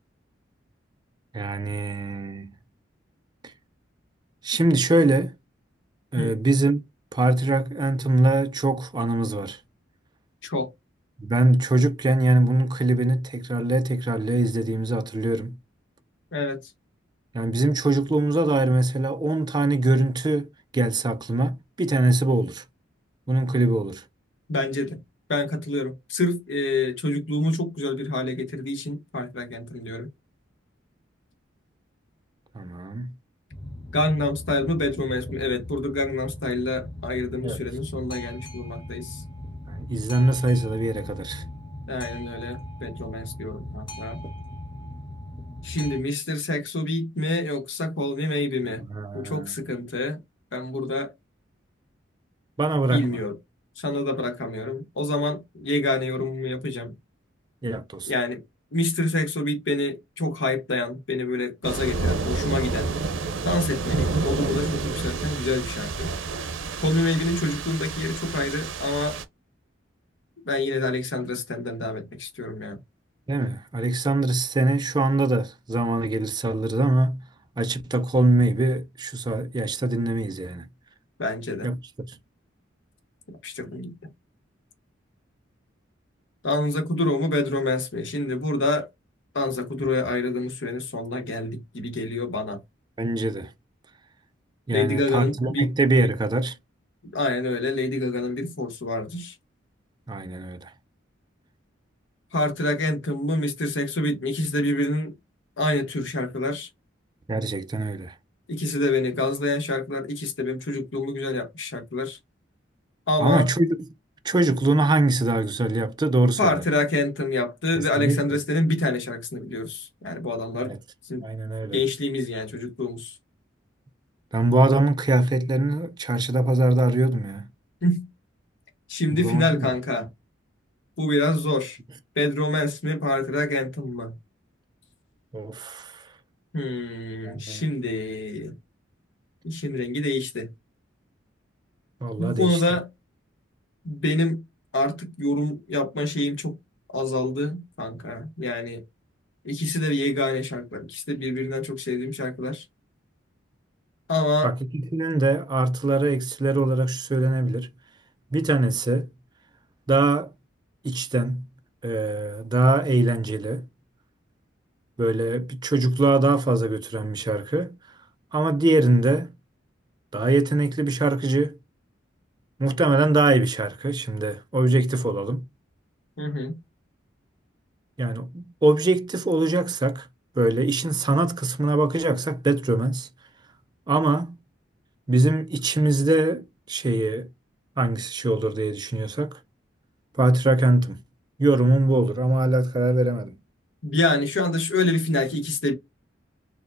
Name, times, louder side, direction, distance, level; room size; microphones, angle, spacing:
voice 1, 1.3-2.5 4.4-5.3 6.1-6.8 7.1-9.6 11.2-15.6 17.3-20.5 20.7-22.6 23.3-24.0 32.5-33.1 37.4-37.6 39.7-41.4 48.9-49.5 52.6-53.2 57.6-58.1 73.3-77.2 77.6-80.7 81.6-82.1 93.0-93.5 94.7-96.6 100.1-100.7 107.3-108.1 113.2-113.8 114.2-116.6 118.0-118.2 120.7-120.8 121.2-121.8 124.3-127.5 129.1-129.7 135.3-136.0 137.2-137.6 142.0-142.6 154.4-154.6 154.9-157.7 158.3-159.1 159.9-160.3 160.8-161.5 161.8-163.7 165.0-167.8 168.3-169.3 170.1-171.6 172.6-175.5 178.0-180.1 180.4-183.1 183.9-184.4 185.1-187.3 187.8-189.4 190.2-191.0 191.4-193.4, right 2 dB, 20° right, 0.3 m, -23 dB
voice 2, 24.5-25.0 25.3-30.1 33.9-39.2 41.9-44.2 45.6-48.8 49.1-50.2 50.5-51.1 52.9-53.4 53.8-56.9 58.1-58.4 58.7-62.9 63.4-66.1 66.8-69.2 70.5-72.8 81.2-81.7 83.3-84.1 86.4-88.9 89.3-92.6 94.7-95.7 97.1-99.3 102.3-105.1 105.6-106.7 108.5-112.2 113.1-113.5 116.4-120.7 121.1-121.2 121.7-123.1 127.8-128.1 128.9-130.1 131.0-131.8 132.2-134.1 136.5-138.6 139.4-140.5 142.2-142.9 143.8-144.4 144.7-146.6 146.9-148.8 149.4-152.6 154.1-154.5 176.2-176.6 193.8-195.7, left 2 dB, 75° left, 0.8 m, -26 dB
Boat Water vehicle, 33.5-46.0, left 1 dB, 25° left, 0.9 m, -39 dB
sound 1, 61.6-69.2, right 3 dB, 90° right, 0.5 m, -29 dB
4.3 x 2.1 x 2.5 m
head